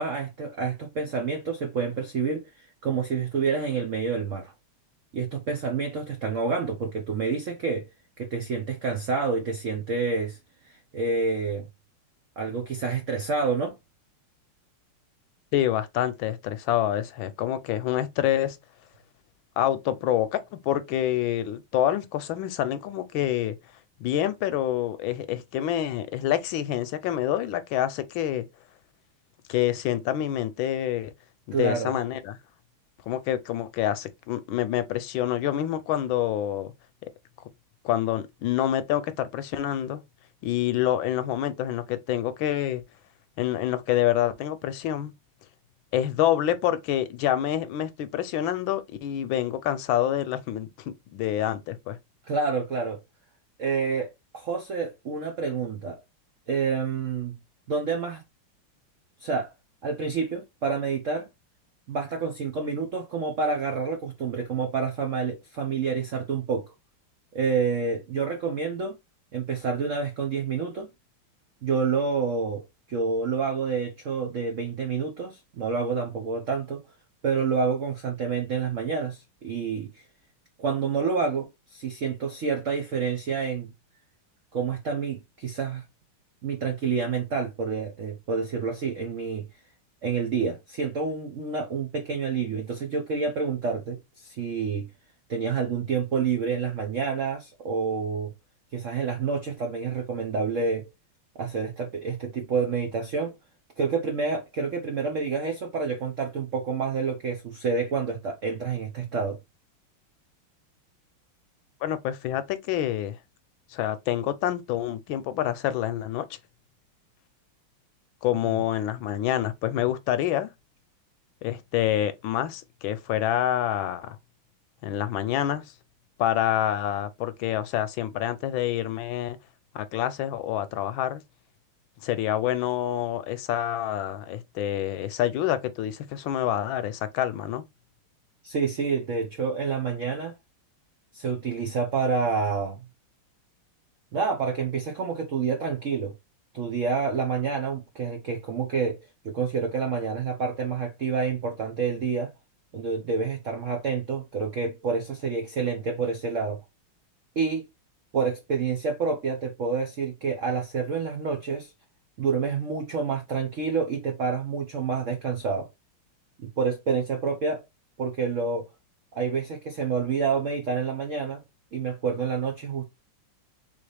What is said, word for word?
a, este- a estos pensamientos se pueden percibir como si estuvieras en el medio del mar. Y estos pensamientos te están ahogando porque tú me dices que, que te sientes cansado y te sientes eh, algo quizás estresado, ¿no? Sí, bastante estresado a veces. Es como que es un estrés autoprovocado porque el- todas las cosas me salen como que bien, pero es, es que me, es la exigencia que me doy la que hace que, que sienta mi mente de esa Claro, manera. Como que, como que hace, me, me presiono yo mismo cuando, eh, cu- cuando no me tengo que estar presionando y lo, en los momentos en los que tengo que, en, en los que de verdad tengo presión, es doble porque ya me, me estoy presionando y vengo cansado de las de antes, pues. claro, claro. Eh, José, una pregunta. Em, ¿dónde más? O sea, al principio, para meditar, basta con cinco minutos como para agarrar la costumbre, como para famali- familiarizarte un poco. Eh, yo recomiendo empezar de una vez con diez minutos. Yo lo, yo lo hago de hecho de veinte minutos, no lo hago tampoco tanto, pero lo hago constantemente en las mañanas. Y cuando no lo hago, sí siento cierta diferencia en cómo está mi, quizás mi tranquilidad mental, por, de- eh, por decirlo así, en mi, en el día. Siento un, una- un pequeño alivio. Entonces yo quería preguntarte si tenías algún tiempo libre en las mañanas o quizás en las noches también es recomendable hacer esta- este tipo de meditación. Creo que primero, creo que primero me digas eso para yo contarte un poco más de lo que sucede cuando está, entras en este estado. Bueno, pues fíjate que, o sea, tengo tanto un tiempo para hacerla en la noche como en las mañanas. Pues me gustaría, este, más que fuera en las mañanas para, porque, o sea, siempre antes de irme a clases o a trabajar, sería bueno esa, este, esa ayuda que tú dices que eso me va a dar, esa calma, ¿no? Sí, sí, de hecho en la mañana se utiliza para nada, para que empieces como que tu día tranquilo. Tu día, la mañana, que, que es como que yo considero que la mañana es la parte más activa e importante del día, donde debes estar más atento. Creo que por eso sería excelente por ese lado. Y por experiencia propia te puedo decir que al hacerlo en las noches, duermes mucho más tranquilo y te paras mucho más descansado. Y por experiencia propia, porque lo, hay veces que se me ha olvidado meditar en la mañana y me acuerdo en la noche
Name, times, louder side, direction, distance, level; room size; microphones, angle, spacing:
voice 1, 0.0-4.5 5.1-7.8 8.2-10.4 10.6-11.7 12.4-13.7 31.5-31.9 52.2-53.0 53.6-56.0 56.5-57.3 57.7-58.2 59.2-59.5 59.8-61.3 61.9-66.7 67.3-69.0 69.3-70.9 71.6-76.8 77.2-80.0 80.6-83.7 84.5-85.8 86.4-89.5 90.0-94.9 95.3-98.3 98.7-100.9 101.4-103.3 103.8-109.4 118.5-118.6 138.4-140.3 141.1-142.8 144.1-146.1 146.5-149.0 149.2-152.3 152.7-156.6 157.4-157.6 158.1-161.7 162.2-165.7 166.4-167.6 168.0-168.6 169.1-171.4 171.7-172.9, right 5 dB, 90° right, 0.6 m, -28 dB
voice 2, 15.5-18.6 19.6-23.5 24.0-28.4 29.5-31.1 31.5-32.4 33.1-36.7 37.8-40.0 40.4-42.8 43.4-45.1 45.9-52.0 111.8-113.2 113.7-116.2 118.2-120.5 121.4-124.2 124.8-125.6 126.2-129.4 129.7-131.2 132.0-137.6, left 12 dB, 75° left, 1.3 m, -27 dB
3.9 x 3.5 x 3.3 m
omnidirectional pair, 2.3 m